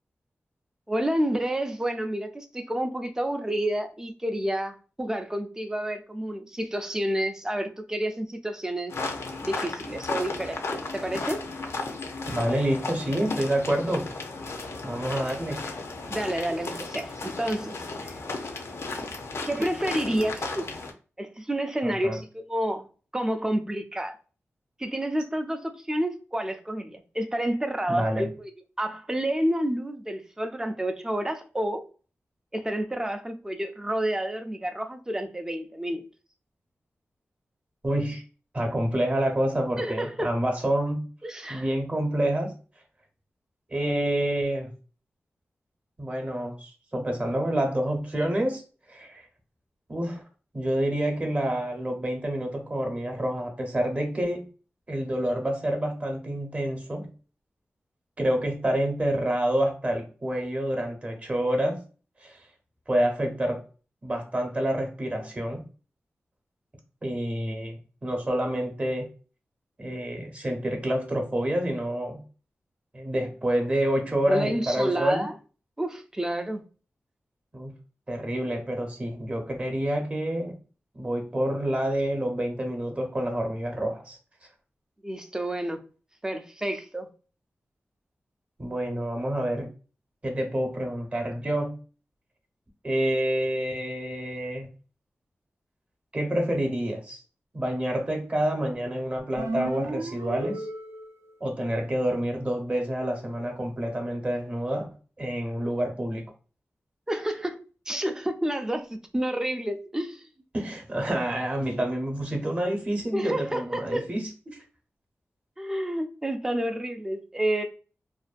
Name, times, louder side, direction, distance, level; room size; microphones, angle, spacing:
voice 1, 0.9-8.9 9.4-10.7 10.9-11.4 15.1-15.3 16.1-17.7 19.5-20.7 21.2-22.9 23.1-24.2 24.8-28.5 28.8-31.8 32.5-36.0 39.8-40.3 41.2-41.7 74.3-75.3 75.8-76.6 85.0-85.8 86.2-87.1 107.1-110.3 113.1-114.1 115.6-117.6, right 1 dB, 10° right, 0.4 m, -29 dB
sound 1, 8.9-20.9, left 3 dB, 70° left, 0.5 m, -35 dB
voice 2, 12.3-14.1 14.8-15.6 21.8-22.2 27.9-28.3 37.8-38.2 38.5-41.1 41.5-42.5 43.7-44.7 46.0-48.6 48.9-49.2 49.9-50.2 50.5-54.5 54.9-57.1 58.2-61.8 62.2-62.4 62.9-63.6 64.0-65.6 67.0-69.1 69.8-72.2 72.9-75.3 77.5-77.7 78.1-80.5 80.9-84.2 88.6-89.7 90.2-91.8 92.8-94.7 96.1-97.2 97.5-100.7 101.4-104.9 105.2-106.3 110.5-114.3, right 1 dB, 30° right, 0.8 m, -28 dB
sound 2, 99.4-101.3, right 3 dB, 75° right, 0.4 m, -34 dB
2.5 x 2.2 x 2.4 m
wide cardioid pair, 80°, 5 cm